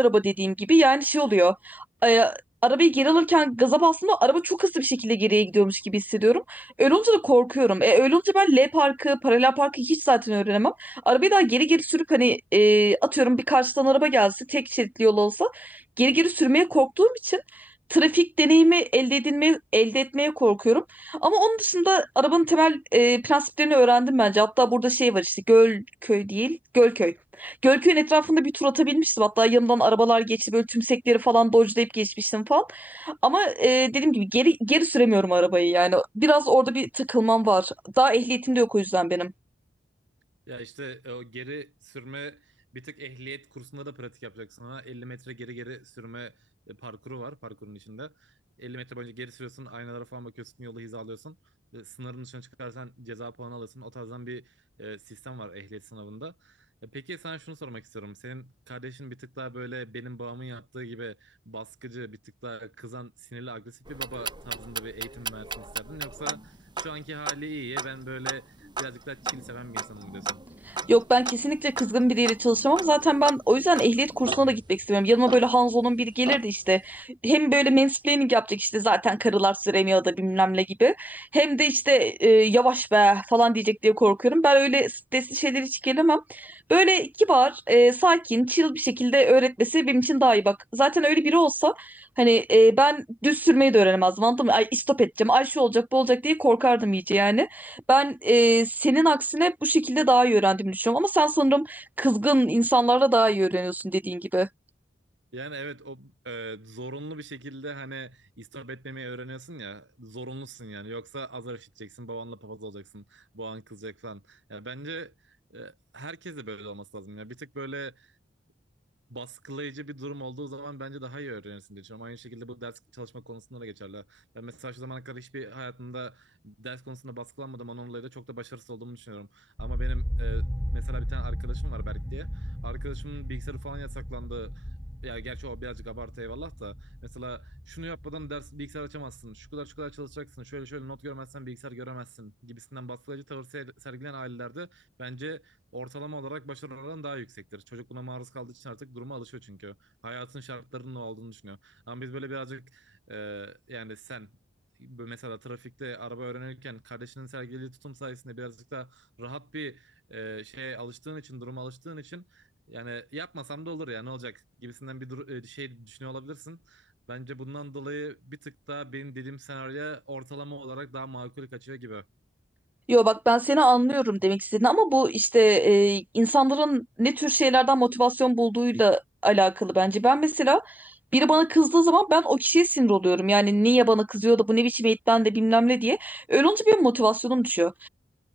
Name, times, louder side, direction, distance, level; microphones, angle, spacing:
voice 1, 0.0-39.3 70.7-104.5 172.9-187.9, right 1 dB, 10° right, 0.5 m, -21 dB
voice 2, 40.5-42.4 42.7-46.4 46.7-51.4 51.7-56.6 56.8-70.4 105.3-118.1 119.1-134.6 135.0-149.8 150.0-154.3 154.8-172.1, right 2 dB, 90° right, 7.7 m, -40 dB
sound 1, 63.9-75.9 76.3-76.7, right 4 dB, 25° right, 4.9 m, -35 dB
sound 2, 129.6-139.6 139.9-140.6, equal, 5° left, 1.7 m, -34 dB
head